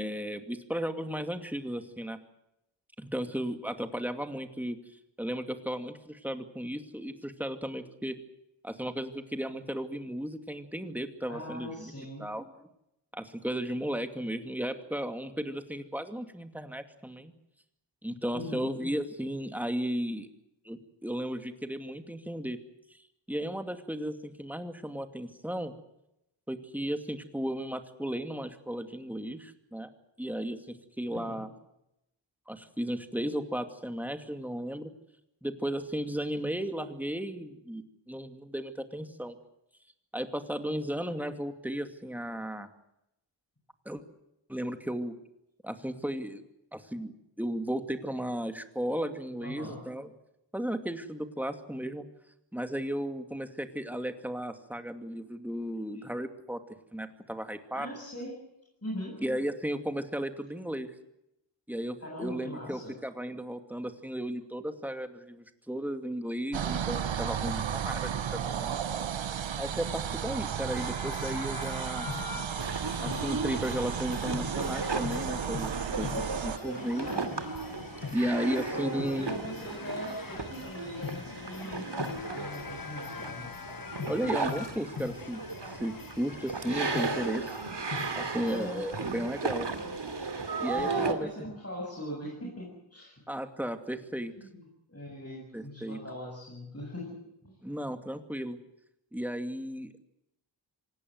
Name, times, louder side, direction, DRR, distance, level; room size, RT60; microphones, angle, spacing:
voice 1, 0.0-2.2 3.0-4.8 5.2-8.2 8.6-11.9 12.2-12.4 13.1-17.3 18.0-20.3 20.6-22.6 23.3-25.7 26.5-29.9 30.2-31.5 32.5-34.9 35.4-39.4 40.1-42.7 43.9-44.0 44.5-45.1 45.6-46.4 46.7-47.1 47.4-50.1 50.5-52.1 52.5-56.6 56.9-57.9 59.2-60.9 61.7-69.1 69.6-72.1 73.0-75.7 76.0-76.1 76.4-77.1 78.1-79.3 84.1-85.4 85.7-87.6 88.2-89.7 90.6-91.5 93.3-94.3 95.5-96.0 97.6-98.6 99.1-100.0, equal, 5° right, 7 dB, 2.4 m, -35 dB
voice 2, 11.3-12.3 18.3-18.7 31.1-31.4 49.4-49.8 57.7-58.4 58.8-59.2 62.0-62.9 76.7-77.4 78.3-83.5 88.5-88.8 90.6-93.2 94.3-97.6, left 1 dB, 30° left, -2 dB, 7.5 m, -41 dB
sound 1, 66.5-76.6, right 8 dB, 80° right, 0.8 m, -34 dB
sound 2, 70.7-88.7, left 6 dB, 45° left, 0.9 m, -43 dB
sound 3, 72.6-91.1, right 4 dB, 65° right, 2.7 m, -36 dB
26.5 x 18.5 x 7.9 m, 0.84 s
wide cardioid pair, 55°, 45 cm